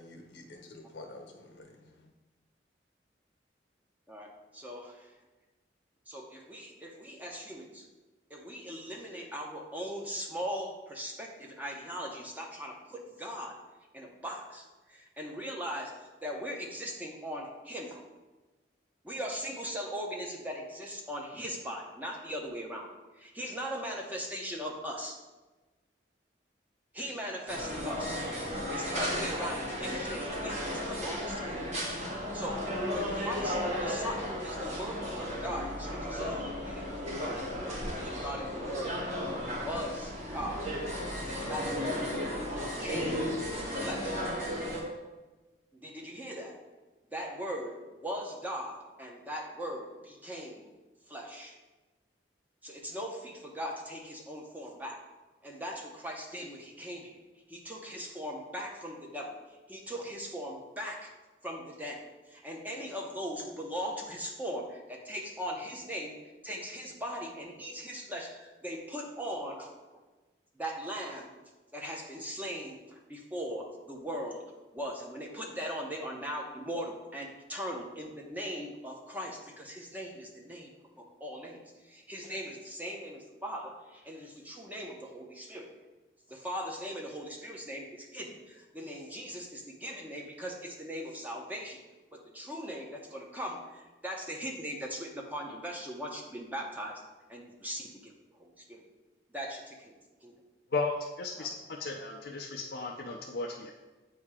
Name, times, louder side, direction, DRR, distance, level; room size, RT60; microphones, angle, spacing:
voice 1, 0.0-2.1, left 2 dB, 80° left, 3 dB, 0.9 m, -49 dB
voice 2, 4.1-5.1 6.1-7.9 8.3-13.6 13.9-18.0 19.0-22.9 23.1-25.2 26.9-28.2 28.7-31.7 32.3-39.0 39.6-40.7 41.2-42.1 42.6-43.4 43.7-44.3 45.7-46.6 47.1-47.7 48.0-50.7 51.1-51.5 52.6-55.0 55.4-57.2 57.5-59.4 59.7-61.1 61.4-66.1 66.4-69.7 70.5-71.3 71.7-74.4 74.7-80.7 81.0-85.7 86.3-91.8 92.1-97.0 97.3-98.1 98.4-98.8 99.3-99.9 100.2-100.3 101.4-101.6, equal, 10° right, 0 dB, 0.8 m, -39 dB
sound 1, 27.5-44.8, equal, 40° right, 1.3 m, -34 dB
voice 3, 100.7-101.5 101.8-103.7, left 3 dB, 55° left, 1 dB, 0.5 m, -34 dB
8.4 x 2.8 x 4.8 m, 1.2 s
head